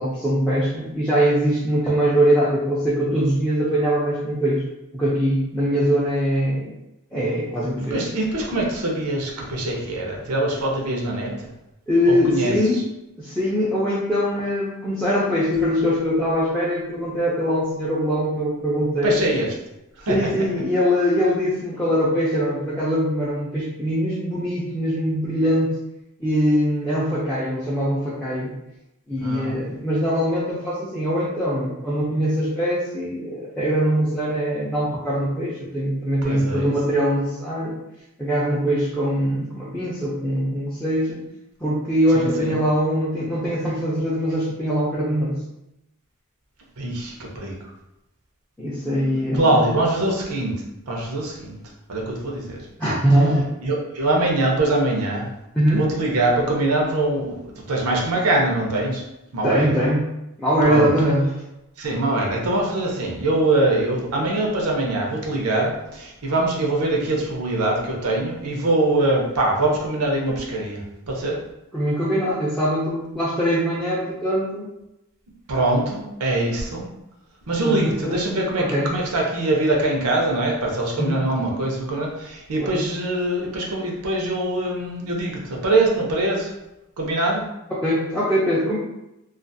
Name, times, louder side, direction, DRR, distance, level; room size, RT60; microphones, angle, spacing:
voice 1, 0.0-4.6 4.9-6.7 7.1-8.1 11.9-12.8 13.2-19.1 20.1-25.8 26.2-28.5 29.1-37.8 38.2-41.2 41.6-45.4 48.6-49.6 52.8-53.5 55.5-55.8 59.4-60.0 60.4-61.3 71.7-74.7 77.6-78.2 78.6-78.9 81.0-81.2 82.6-82.7 87.8-88.8, equal, 5° left, -10 dB, 0.4 m, -22 dB
voice 2, 7.8-11.5 12.1-12.8 19.0-19.5 20.0-20.2 29.2-29.6 36.2-36.7 42.1-42.6 46.8-47.5 49.3-50.5 50.9-51.6 51.9-52.6 53.6-55.3 55.7-57.4 57.7-59.0 59.3-59.7 60.6-60.9 61.8-71.4 75.5-76.8 77.5-86.5 87.0-87.4, right 2 dB, 85° right, -1 dB, 0.7 m, -23 dB
sound 1, 15.5-17.7, left 6 dB, 70° left, 0.3 m, -28 dB
2.4 x 2.4 x 2.6 m, 0.89 s
head